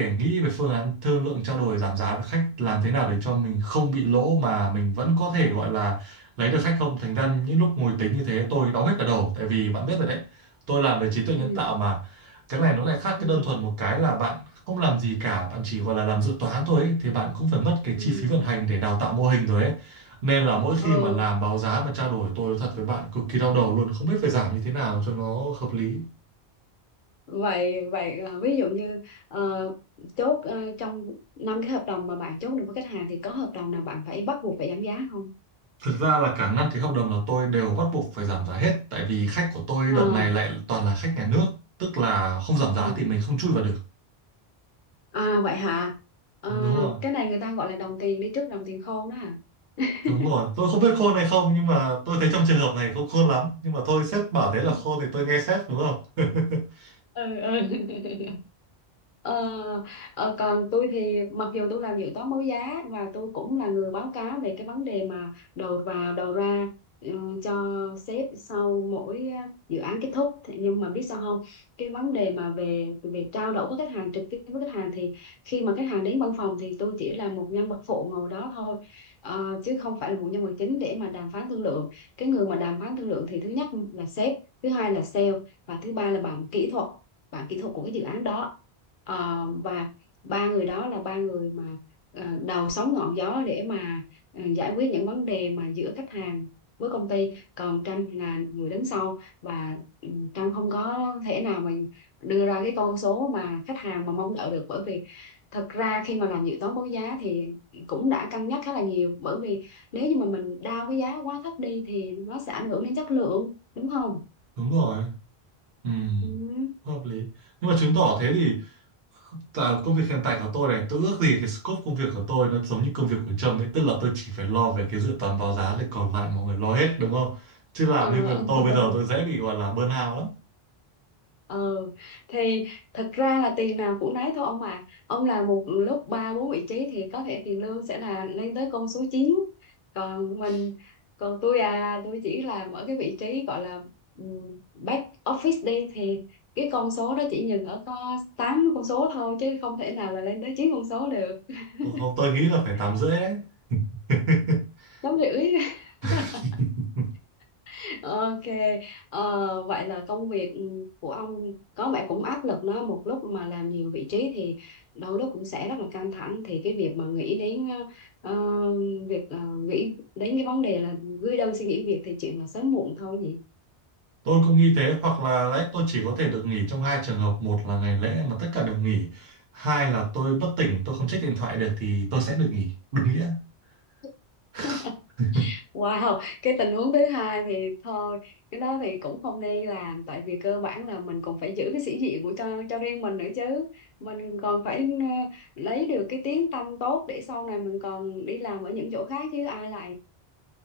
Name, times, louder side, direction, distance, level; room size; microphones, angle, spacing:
voice 1, 0.0-10.2 10.7-26.1 35.8-41.5 41.8-43.8 46.5-47.0 50.1-56.9 114.6-115.1 115.8-116.3 116.9-117.3 117.6-118.6 119.2-130.3 151.8-153.4 153.7-155.0 156.0-157.1 174.2-183.4 184.5-184.9 185.2-185.5, right 3 dB, 75° right, 1.0 m, -24 dB
voice 2, 13.2-13.5 18.0-18.4 20.8-21.2 27.3-35.3 39.9-40.3 42.8-43.1 45.1-45.9 46.4-49.4 49.8-50.3 54.7-54.8 57.2-58.4 59.2-66.7 67.0-84.4 84.6-87.0 87.3-88.5 89.1-89.9 90.2-91.8 92.1-94.0 94.3-96.5 96.8-114.2 116.2-116.7 128.0-128.9 131.5-139.5 139.9-140.9 141.2-143.9 144.2-146.2 146.6-152.0 155.0-156.5 157.7-173.4 184.6-184.9 185.3-199.9, left 3 dB, 60° left, 0.6 m, -28 dB
2.4 x 2.0 x 2.6 m
omnidirectional pair, 1.1 m